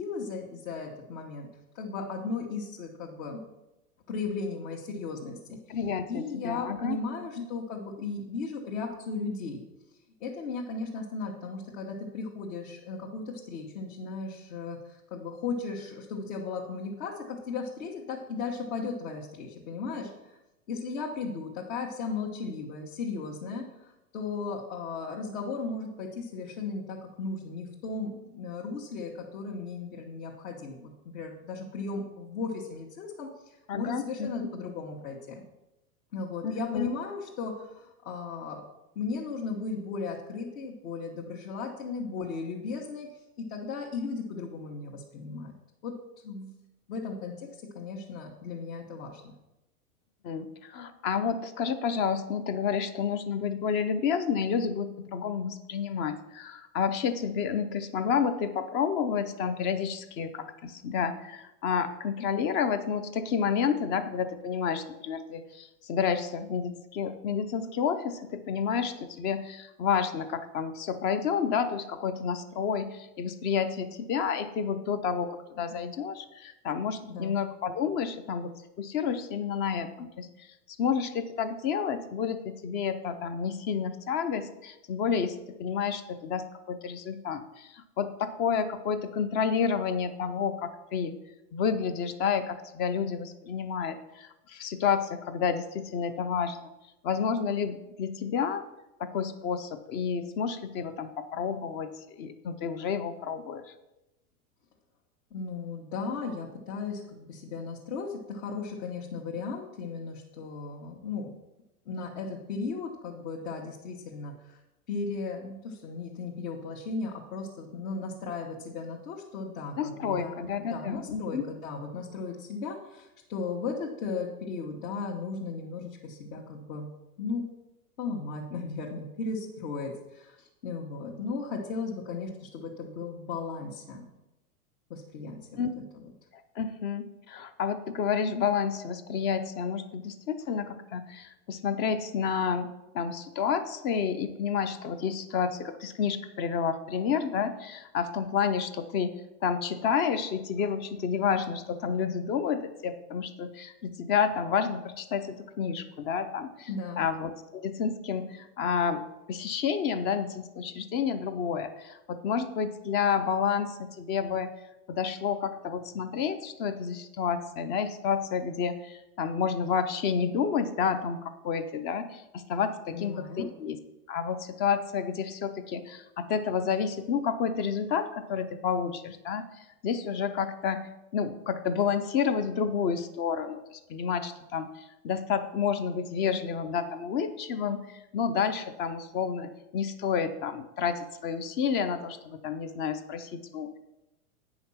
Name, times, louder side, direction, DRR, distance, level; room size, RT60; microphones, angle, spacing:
voice 1, 0.0-1.5 1.7-3.4 4.1-5.6 6.1-9.6 10.2-20.4 20.7-35.4 36.1-38.6 38.9-43.1 43.4-45.5 45.8-45.9 46.2-46.5 46.9-49.3 77.1-77.4 105.3-111.3 111.8-114.6 114.9-126.9 127.2-127.4 128.0-134.1 134.9-136.1 156.7-157.0 172.9-173.5, left 4 dB, 60° left, -4 dB, 1.6 m, -36 dB
voice 2, 5.7-7.0 7.4-7.5 33.7-34.5 36.4-36.9 50.2-78.5 78.8-91.1 91.5-96.6 97.0-98.6 99.0-103.6 119.8-121.4 135.6-135.8 136.6-142.7 142.9-149.1 149.4-156.7 157.0-159.0 159.3-164.5 164.9-173.8 174.1-183.6 183.9-184.7 185.0-193.8, left 7 dB, 25° left, 11 dB, 0.5 m, -30 dB
8.7 x 5.7 x 5.6 m, 0.94 s
hypercardioid pair, 135°, 45 cm